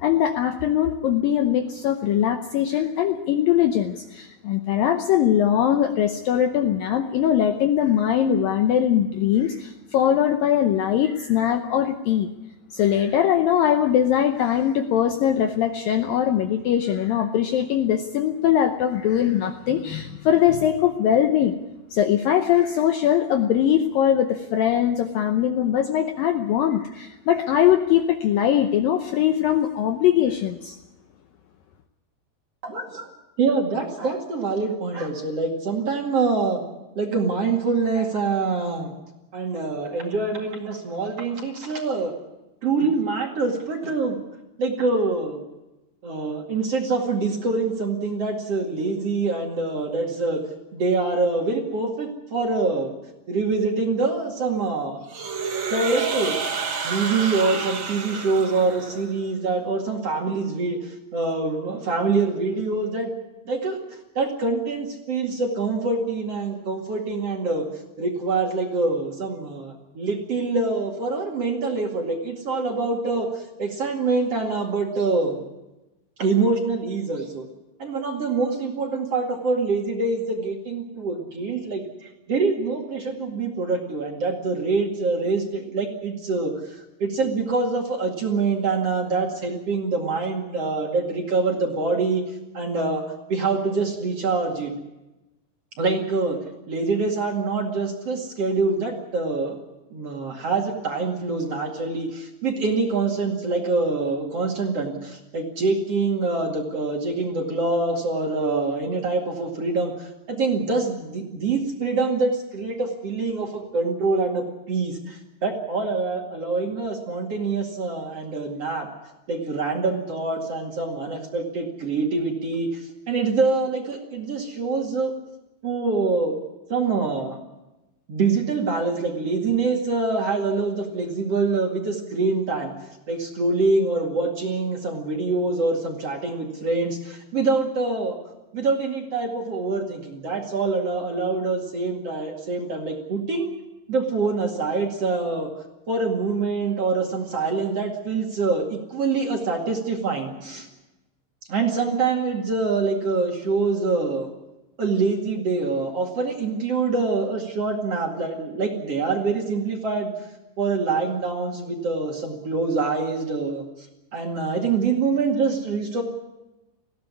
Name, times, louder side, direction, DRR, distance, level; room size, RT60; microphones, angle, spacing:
voice 1, 0.0-12.3 12.7-21.6 21.9-30.8, left 10 dB, 75° left, 6 dB, 2.2 m, -21 dB
voice 2, 32.6-33.1 33.4-36.6 37.0-38.9 39.3-42.1 42.6-44.2 44.6-45.4 46.0-50.4 50.7-52.9 53.3-55.0 55.7-56.4 56.8-63.1 63.5-67.7 68.0-75.4 76.2-77.4 77.8-92.2 92.5-93.0 93.3-94.8 95.8-96.4 96.7-99.6 99.9-118.9 119.3-125.1 125.6-126.3 126.7-127.4 128.1-132.7 133.1-138.2 138.5-143.5 143.9-145.5 145.9-150.7 151.5-154.3 154.8-160.1 160.6-163.6 164.1-166.0, right 3 dB, 40° right, 1 dB, 2.6 m, -25 dB
sound 1, 55.1-59.1, right 5 dB, 65° right, 1.1 m, -30 dB
19.5 x 16.0 x 9.7 m, 1.0 s
omnidirectional pair, 5.0 m